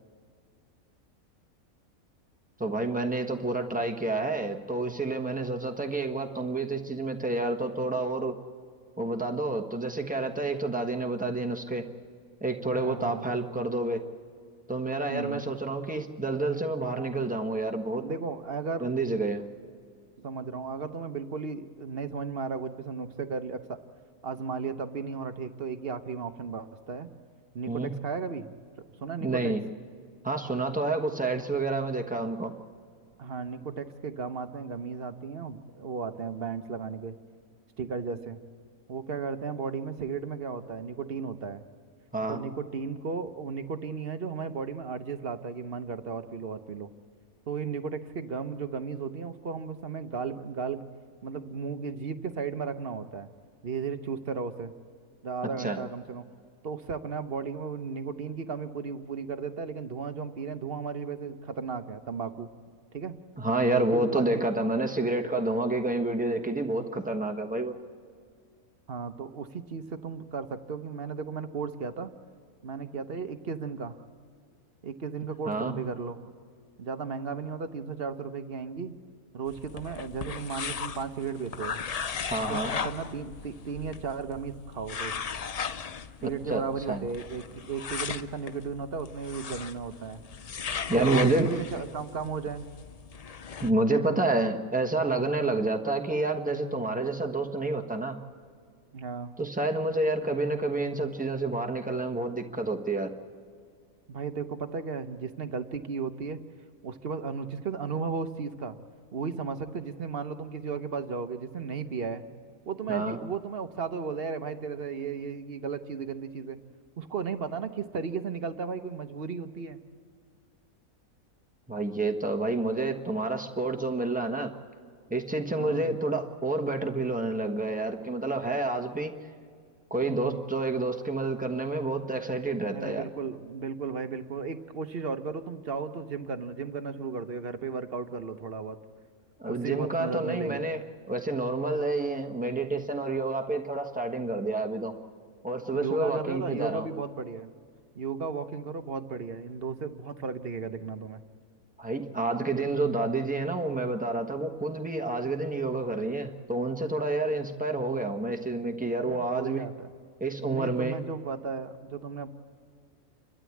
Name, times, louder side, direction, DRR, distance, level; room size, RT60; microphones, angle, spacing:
voice 1, 2.6-8.4 9.0-11.9 12.4-14.0 14.7-18.1 18.8-19.4 27.7-27.9 29.2-29.6 30.2-32.5 42.1-42.4 55.6-55.8 63.4-67.8 75.4-75.7 82.3-82.7 86.2-86.6 86.9-87.0 90.9-91.5 93.6-98.2 99.4-103.1 112.9-113.2 121.7-124.5 125.1-129.1 129.9-133.1 139.4-144.9 145.4-146.9 151.8-159.6 160.2-161.0, right 2 dB, 5° right, 3 dB, 1.2 m, -29 dB
voice 2, 12.7-13.3 15.1-15.4 18.0-18.9 20.2-23.8 24.2-27.1 27.5-28.5 29.0-29.5 33.2-37.2 37.8-38.4 38.9-41.6 42.3-46.9 47.5-50.8 51.2-53.3 53.6-54.7 55.2-56.2 56.6-62.5 62.9-63.2 63.7-64.4 68.9-72.1 72.6-74.0 74.8-76.3 76.8-78.9 79.3-81.8 82.5-85.1 86.2-90.2 90.9-92.7 95.5-95.6 98.9-99.3 104.1-106.4 106.8-108.8 109.1-112.2 112.7-116.6 117.0-119.8 125.5-126.0 130.1-130.4 132.6-138.8 139.5-140.6 145.7-147.5 148.0-151.2 159.0-159.9 160.5-162.3, right 5 dB, 45° right, 9 dB, 1.0 m, -35 dB
sound 1, 79.5-93.7, left 6 dB, 80° left, 0.3 m, -37 dB
29.5 x 12.5 x 8.5 m, 2.1 s
omnidirectional pair, 1.5 m